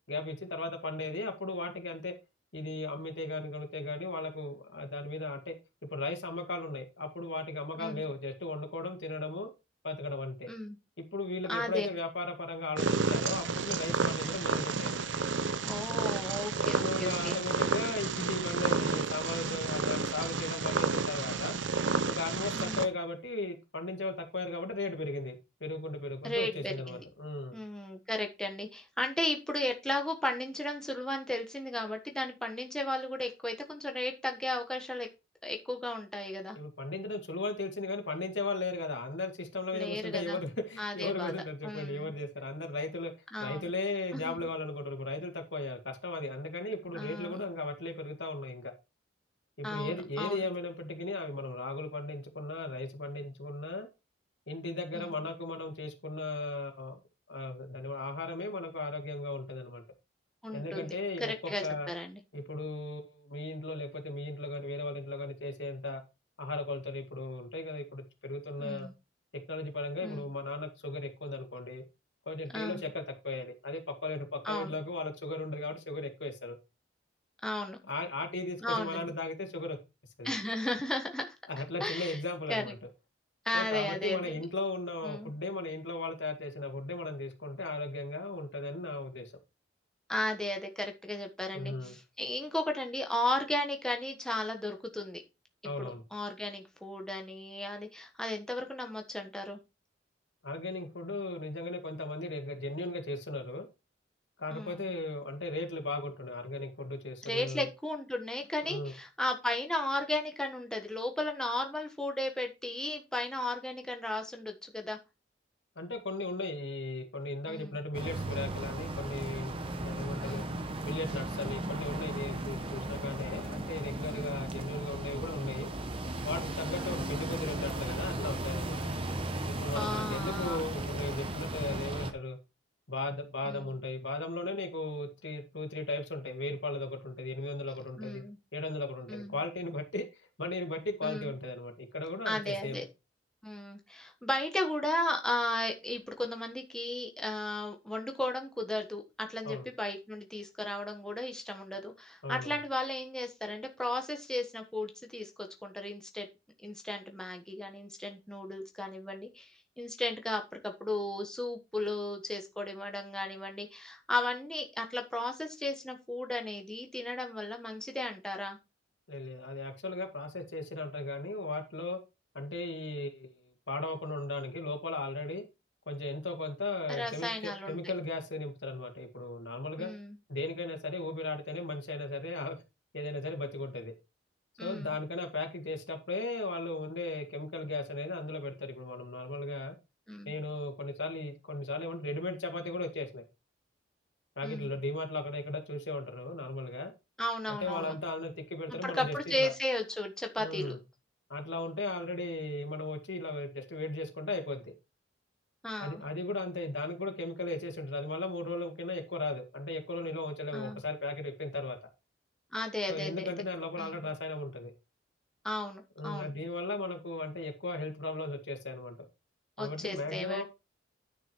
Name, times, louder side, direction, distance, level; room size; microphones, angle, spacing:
voice 1, 0.1-2.1 2.5-5.5 5.9-9.5 9.8-10.5 11.1-15.0 16.6-21.6 22.0-27.6 36.5-43.1 43.4-48.7 49.6-53.9 54.5-57.0 57.3-59.8 60.5-61.9 62.3-66.0 66.4-68.9 69.5-71.8 72.3-76.6 77.8-79.8 80.2-80.3 81.5-82.8 83.5-89.3 91.5-91.9 95.6-96.0 100.4-103.7 104.4-107.7 108.6-108.9 115.8-120.4 120.8-125.7 126.2-128.8 129.5-132.4 132.9-138.2 138.5-140.0 140.4-142.8 149.4-149.7 152.2-152.5 169.1-172.0 172.3-173.3 173.7-175.4 175.9-179.9 180.3-182.6 182.9-183.9 184.6-189.7 190.3-193.2 194.4-196.9 197.5-199.5 200.4-200.8 201.3-204.7 205.8-211.8 212.9-214.7 216.0-219.0 219.6-220.4, left 2 dB, 80° left, 2.2 m, -36 dB
voice 2, 11.5-11.9 15.6-17.4 22.5-22.8 26.2-27.0 27.5-35.1 35.4-36.6 39.7-40.4 40.8-41.3 41.6-42.1 43.3-43.7 44.1-44.4 46.9-47.4 49.6-50.4 54.9-55.1 60.4-60.9 61.2-62.2 68.6-68.9 70.0-70.2 72.5-72.8 74.4-74.7 77.4-77.8 78.6-79.0 80.2-81.3 81.8-82.2 82.5-82.7 83.4-84.4 85.0-85.3 90.1-95.2 95.8-99.6 104.5-104.8 107.2-115.0 117.4-117.8 120.2-120.6 123.3-123.6 124.1-124.3 126.8-127.0 129.7-130.7 133.4-133.7 138.0-138.4 139.1-139.3 141.0-141.3 142.2-142.8 143.4-156.3 156.6-159.5 159.8-168.6 176.9-177.8 179.8-180.2 184.6-185.0 190.1-190.3 194.4-194.7 197.2-197.9 198.7-200.7 205.6-206.0 210.5-210.8 212.5-213.3 213.8-214.0 215.4-216.3 219.6-220.4, left 1 dB, 5° left, 1.3 m, -35 dB
Purr, 12.8-22.9, right 4 dB, 90° right, 0.8 m, -31 dB
sound 1, 117.9-132.1, right 1 dB, 30° right, 1.1 m, -36 dB
10.0 x 6.1 x 4.5 m
head